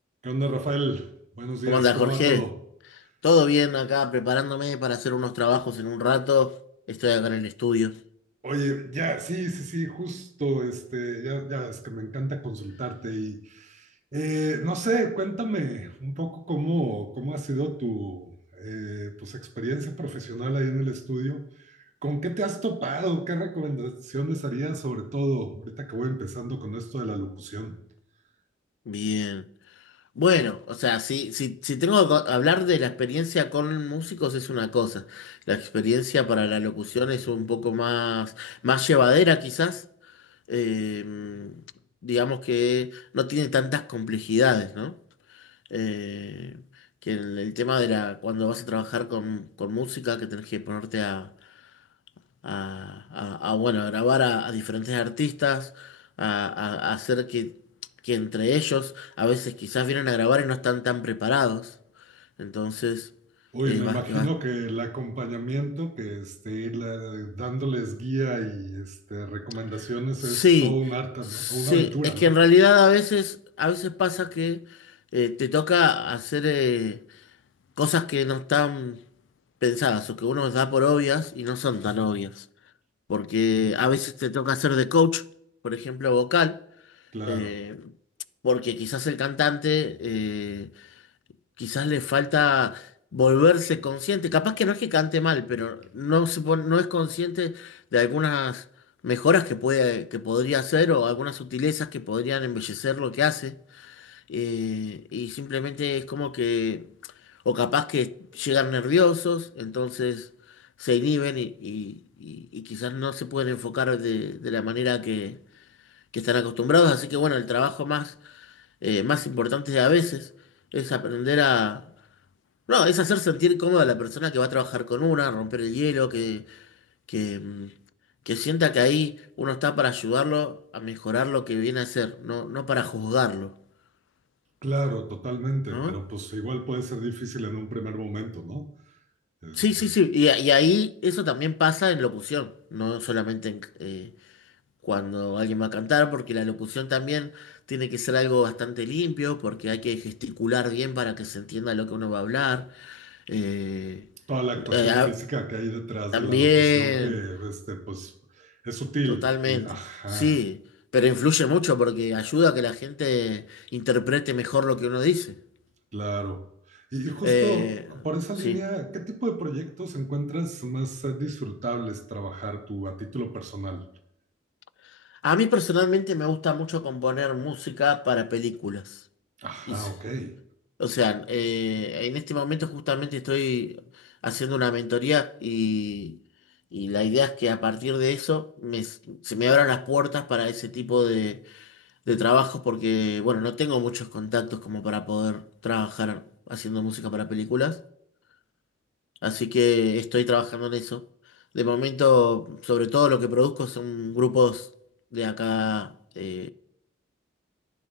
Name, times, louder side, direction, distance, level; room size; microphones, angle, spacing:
voice 1, 0.2-1.1 1.4-2.5 8.4-27.7 63.5-72.3 87.1-87.6 134.6-138.7 139.4-139.9 154.3-158.1 158.4-160.4 165.9-166.4 166.7-167.6 167.9-173.8 179.4-180.4, right 2 dB, 40° right, 0.9 m, -30 dB
voice 2, 1.7-2.5 3.2-6.5 6.9-8.0 28.9-29.4 30.2-39.8 40.5-41.6 42.0-44.9 45.7-46.6 47.1-51.3 52.4-55.9 56.2-57.5 58.0-61.7 62.4-63.1 63.7-64.3 70.3-70.8 71.3-74.6 75.1-77.0 77.8-79.0 79.6-82.4 83.1-85.2 85.6-86.6 87.2-87.9 88.4-90.7 91.6-98.6 99.0-103.6 103.8-106.9 107.5-110.3 110.8-115.4 116.1-118.1 118.8-120.3 120.7-121.8 122.7-126.6 127.1-127.7 128.3-133.5 135.7-135.9 139.6-144.1 144.8-154.1 154.6-155.1 156.1-157.2 159.1-159.7 160.1-160.6 160.9-165.4 167.2-167.8 168.4-168.6 175.2-178.8 179.7-179.9 180.8-183.8 184.2-186.2 186.7-191.4 192.1-196.2 196.5-197.8 199.2-201.0 201.5-204.7 205.1-206.5, left 6 dB, 75° left, 0.3 m, -24 dB
9.9 x 7.2 x 4.1 m
head